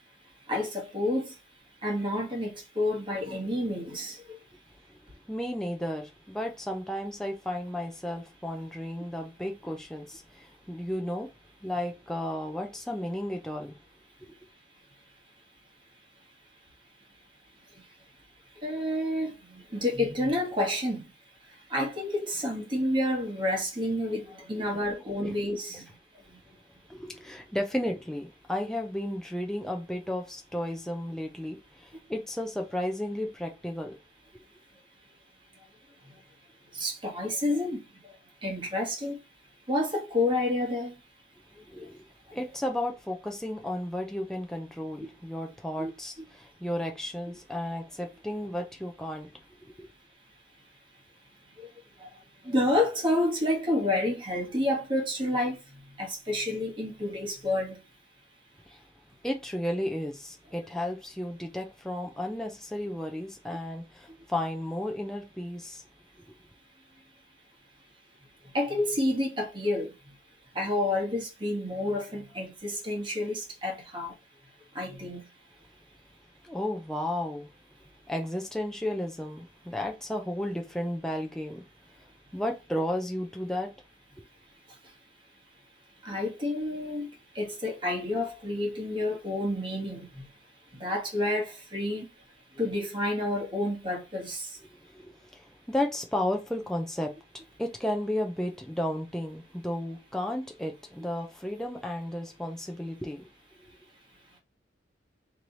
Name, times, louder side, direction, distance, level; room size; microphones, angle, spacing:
voice 1, 0.5-1.3 1.8-4.4 18.6-21.0 21.7-25.8 36.7-37.8 38.4-39.2 39.7-40.9 41.8-41.9 45.8-45.9 51.6-51.7 52.0-57.8 68.5-69.9 70.5-74.1 74.7-75.3 86.0-87.1 87.3-90.3 90.7-92.1 92.6-94.5, left 1 dB, 25° right, 1.4 m, -29 dB
voice 2, 5.3-11.3 11.6-13.8 14.2-14.4 24.7-24.9 25.2-25.3 26.9-34.0 34.3-34.4 41.7-42.0 42.3-49.3 49.8-49.9 58.7-58.8 59.2-65.8 66.2-66.3 76.4-77.5 78.1-81.6 82.3-83.7 84.2-84.3 94.7-103.3, left 1 dB, 5° left, 0.6 m, -33 dB
3.3 x 3.0 x 4.0 m
head